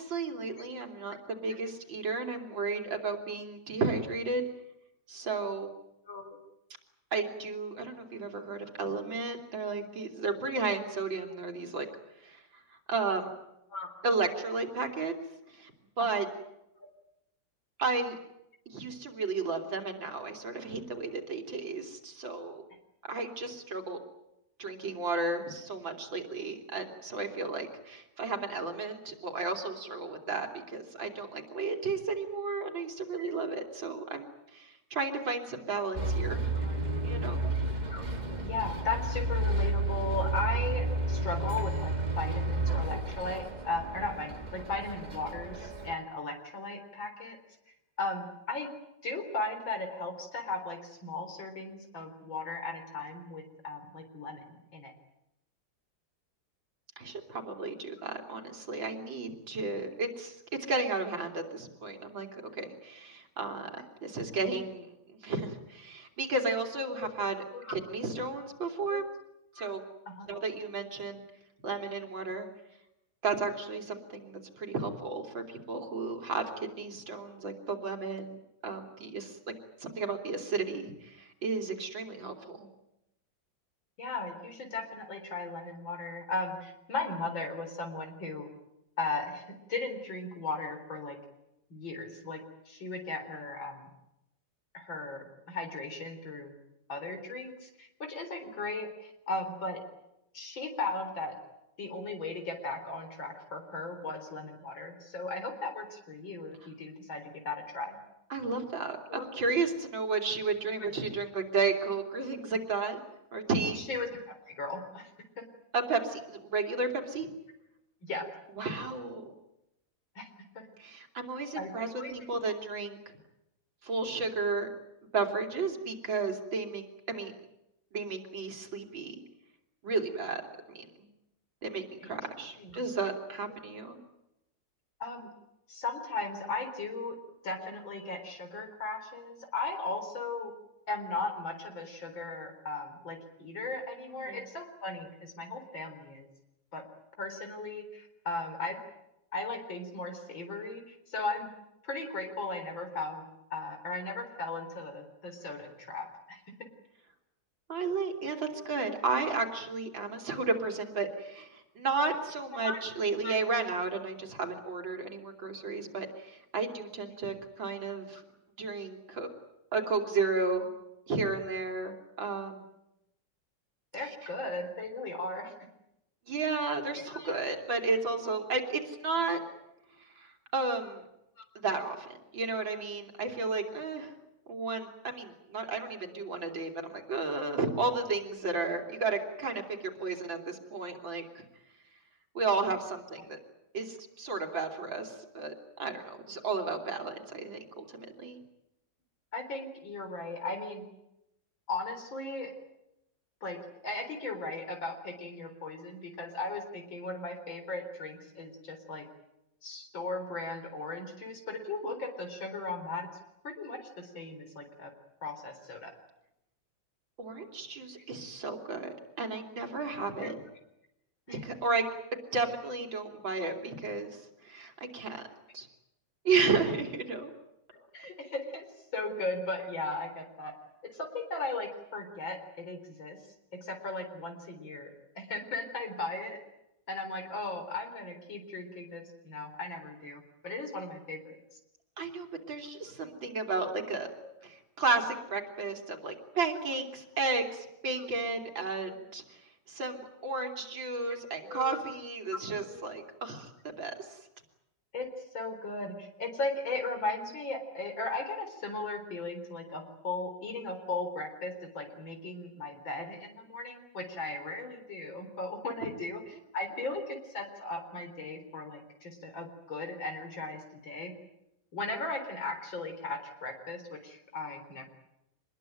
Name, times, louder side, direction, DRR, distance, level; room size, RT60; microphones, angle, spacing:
voice 1, 0.0-4.4 5.1-5.7 7.1-11.9 12.2-12.6 12.9-13.3 14.0-15.1 15.5-15.7 16.0-16.3 17.8-18.2 18.7-22.6 23.1-24.0 24.6-36.4 37.0-37.4 57.0-60.4 60.7-62.3 62.5-67.4 67.7-69.1 69.6-69.8 70.3-71.2 71.6-72.5 73.2-79.4 79.8-82.7 108.3-113.0 113.3-113.8 115.7-117.3 118.6-119.3 120.8-123.0 123.8-124.7 125.1-127.4 127.9-129.2 129.8-130.4 130.8-130.9 131.6-134.0 144.2-144.4 157.7-168.2 168.6-169.3 169.7-170.7 171.1-172.7 173.9-174.1 176.3-179.4 180.2-181.0 181.6-184.1 184.5-191.4 192.4-193.4 193.7-195.5 195.8-198.4 217.2-220.4 221.3-221.8 222.3-225.2 225.5-225.7 226.3-227.3 242.0-244.1 244.4-249.4 249.7-254.2, right 4 dB, 85° right, 3 dB, 3.8 m, -33 dB
voice 2, 6.1-6.4 13.7-13.9 16.0-16.1 33.2-33.3 36.0-36.1 36.5-36.6 37.9-38.1 38.4-47.4 48.0-48.7 49.0-54.9 59.8-59.9 67.0-67.1 67.5-67.7 68.9-69.0 69.5-69.7 70.1-70.4 84.0-88.5 89.0-91.2 91.7-92.4 92.7-93.8 94.7-96.5 96.9-99.8 100.3-101.3 101.8-108.0 109.1-109.3 113.8-115.1 115.4-115.5 118.0-118.3 120.2-120.3 120.5-120.7 121.6-122.1 132.0-132.1 132.6-132.8 135.0-135.3 135.7-137.2 137.4-140.5 140.9-146.3 146.7-146.8 147.2-148.8 149.3-151.5 151.8-153.2 153.5-156.4 158.5-158.7 162.6-162.8 163.2-163.3 173.9-175.5 177.0-177.4 181.4-181.5 199.3-200.9 201.7-202.5 203.4-203.6 203.8-209.1 209.6-213.1 213.4-214.9 215.2-215.9 220.2-220.3 221.3-221.4 223.3-223.5 227.7-228.6 228.9-230.5 230.9-233.2 233.6-236.4 236.9-241.4 248.0-248.1 248.9-249.0 251.1-251.2 251.4-251.8 252.3-252.9 254.9-255.1 255.3-266.2 266.5-271.1 271.7-274.9, left 3 dB, 85° left, 6 dB, 4.7 m, -37 dB
Bus, 35.9-45.9, right 2 dB, 25° right, 1.6 m, -32 dB
26.0 x 20.5 x 9.1 m, 0.86 s
omnidirectional pair, 2.0 m